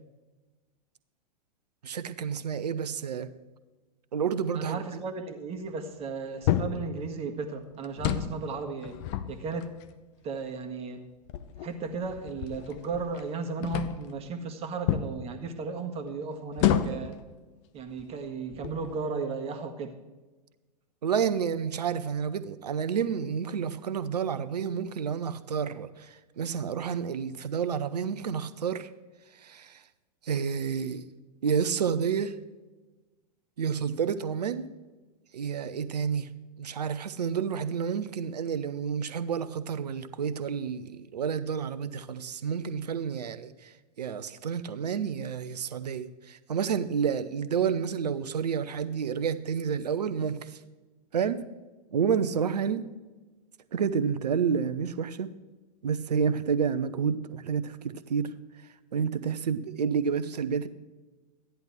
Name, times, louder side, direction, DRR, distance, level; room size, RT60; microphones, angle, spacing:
voice 1, 1.8-3.3 4.1-5.0 21.0-28.9 29.3-29.8 30.2-31.1 31.4-32.4 33.6-34.7 35.3-36.3 36.6-50.6 51.1-51.4 51.9-52.9 53.7-55.3 55.8-58.3 58.6-60.7, right 7 dB, 70° right, 13 dB, 0.8 m, -30 dB
voice 2, 4.5-9.0 9.3-9.7 10.2-11.0 11.6-17.2 17.7-20.0, right 4 dB, 30° right, 5 dB, 1.6 m, -35 dB
sound 1, 6.5-6.9 7.8-8.4 8.8-9.9 10.6-10.7 11.3-13.3 13.6-14.1 14.9-15.2 16.6-17.1 17.9-18.0 18.5-19.0, left 10 dB, 45° left, 0.9 m, -29 dB
13.5 x 10.5 x 4.6 m, 1.2 s
figure-of-eight pair, 100°, 21 cm